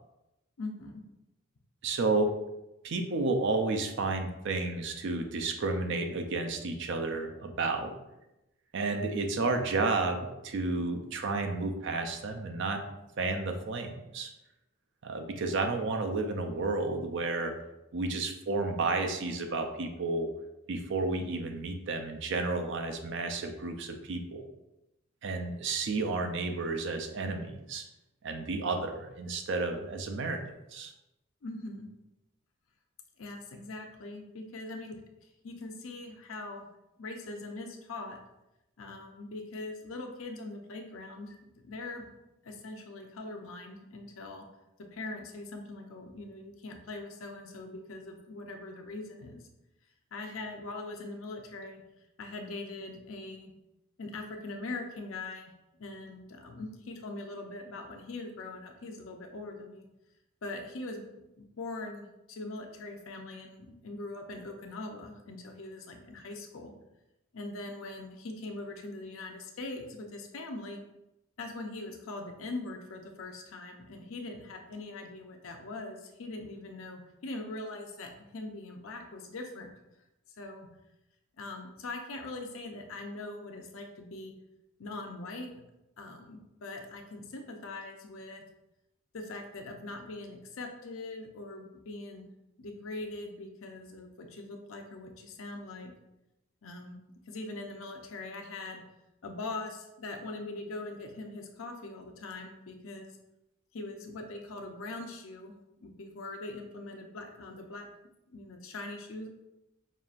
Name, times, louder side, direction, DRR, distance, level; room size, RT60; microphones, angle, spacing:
voice 1, 0.6-1.0 31.4-31.9 33.2-36.7 37.0-38.2 38.8-42.0 42.4-44.5 44.9-49.4 50.1-51.8 52.2-53.5 54.0-55.5 55.8-59.9 60.4-61.1 61.4-66.7 67.3-70.8 71.4-79.7 80.3-80.7 81.4-84.3 84.8-85.5 86.0-88.4 89.1-92.3 92.6-96.0 96.6-97.0 97.3-98.8 99.2-103.2 103.7-105.5 105.8-107.9 108.3-109.3, left 2 dB, 75° left, 3 dB, 0.6 m, -42 dB
voice 2, 1.8-2.3 2.8-7.9 8.7-12.8 13.2-14.3 15.0-17.5 17.9-20.3 20.7-24.4 25.2-27.8 28.2-30.4 30.7-30.9, right 3 dB, 60° right, 5 dB, 0.5 m, -31 dB
5.5 x 2.5 x 2.4 m, 0.92 s
head